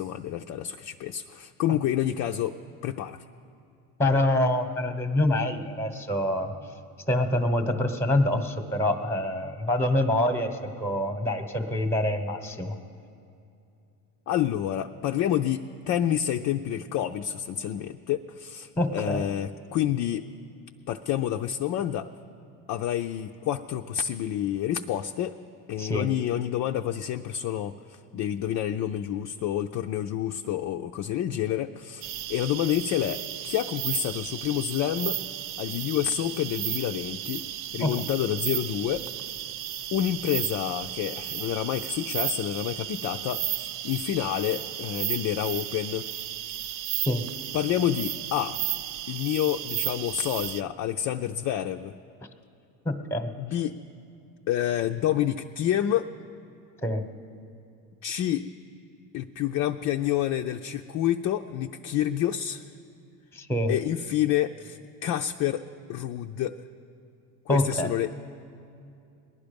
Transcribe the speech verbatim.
domanda in realtà, adesso che ci penso. Comunque, in ogni caso, preparati. Farò, farò del mio meglio, adesso stai mettendo molta pressione addosso, però eh, vado a memoria e cerco, dai, cerco di dare il massimo. Allora, parliamo di tennis ai tempi del Covid sostanzialmente. Ok. Eh, quindi partiamo da questa domanda. Avrai quattro possibili risposte e in Sì, ogni, ogni domanda quasi sempre sono devi indovinare il nome giusto o il torneo giusto o cose del genere. E la domanda iniziale è: chi ha conquistato il suo primo slam agli U S Open del duemilaventi, ok. rimontato da zero due, un'impresa che non era mai successa, non era mai capitata in finale eh, dell'era Open? Sì. Parliamo di A, il mio, diciamo, sosia Alexander Zverev, Ok. B, eh, Dominic Thiem, Sì. C, il più gran piagnone del circuito, Nick Kyrgios, Sì. e infine Casper Ruud. Queste sono Ok. le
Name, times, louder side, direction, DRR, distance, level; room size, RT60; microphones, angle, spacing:
voice 1, 0.0-2.5 2.8-3.2 14.3-20.3 20.9-22.1 22.7-25.3 25.7-35.2 35.6-37.4 37.7-39.0 39.9-46.1 47.5-48.6 49.1-51.9 53.4-53.8 54.5-56.1 58.0-58.4 59.1-62.6 63.7-65.6 65.9-66.6 67.5-68.2, left 11 dB, 45° left, 5 dB, 0.5 m, -28 dB
voice 2, 4.0-6.5 7.1-12.7 18.8-19.3 25.8-26.1 37.8-38.0 47.0-47.2 52.8-53.3 56.8-57.0 63.3-63.7 67.5-67.9, left 1 dB, 5° left, 8 dB, 1.0 m, -26 dB
sound 1, 32.0-50.6, right 12 dB, 50° right, 0.5 m, -34 dB
19.5 x 10.5 x 5.2 m, 2.6 s
supercardioid pair, 100°, 42 cm